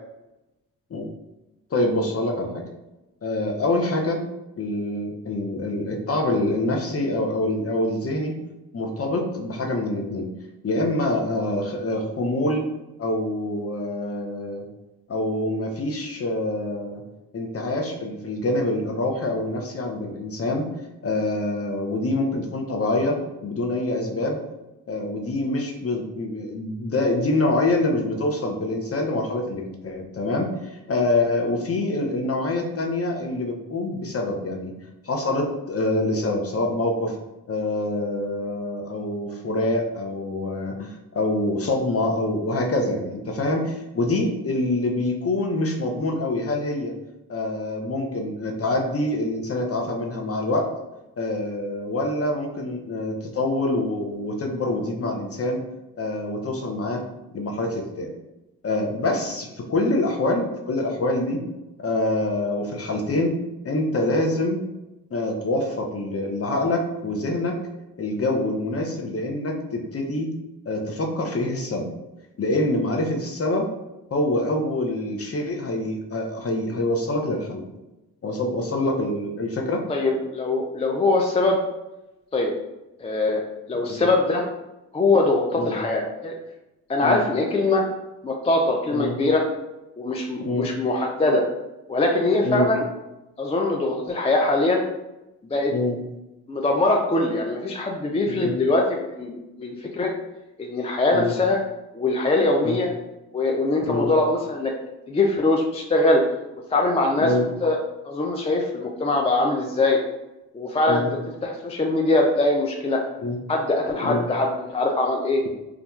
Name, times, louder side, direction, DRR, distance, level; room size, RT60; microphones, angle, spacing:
voice 1, 1.7-2.5 3.2-4.2 4.6-8.4 8.7-10.3 10.6-12.7 13.0-14.6 15.1-17.0 17.3-20.7 21.0-24.4 24.9-34.7 35.0-37.1 37.5-46.9 47.3-50.7 51.2-55.6 56.0-57.0 57.3-58.1 58.6-61.4 61.8-63.3 63.6-64.6 65.1-67.6 68.0-70.3 70.7-71.9 72.4-73.7 74.1-77.6 78.2-79.8 83.8-84.0 85.5-85.8 87.0-87.2 88.9-89.2 90.4-90.7 92.4-92.7 95.7-96.0 98.3-98.5 101.1-101.3 102.6-102.8 103.8-104.1 107.2-107.5 110.9-111.1 113.2-113.4 114.0-114.3, left 2 dB, 35° left, 1 dB, 0.7 m, -25 dB
voice 2, 79.9-81.6 82.3-82.5 83.0-83.4 83.7-84.5 84.9-86.3 86.9-87.8 88.2-89.4 90.0-91.4 91.9-92.8 93.4-94.8 95.4-95.7 96.5-100.1 100.6-101.6 101.9-102.9 103.3-104.7 105.1-106.2 106.7-107.8 108.0-110.0 110.5-111.0 111.4-113.0 113.5-115.4, left 2 dB, 15° left, 1 dB, 0.3 m, -22 dB
3.0 x 2.4 x 2.3 m, 0.99 s
supercardioid pair, 50°, 41 cm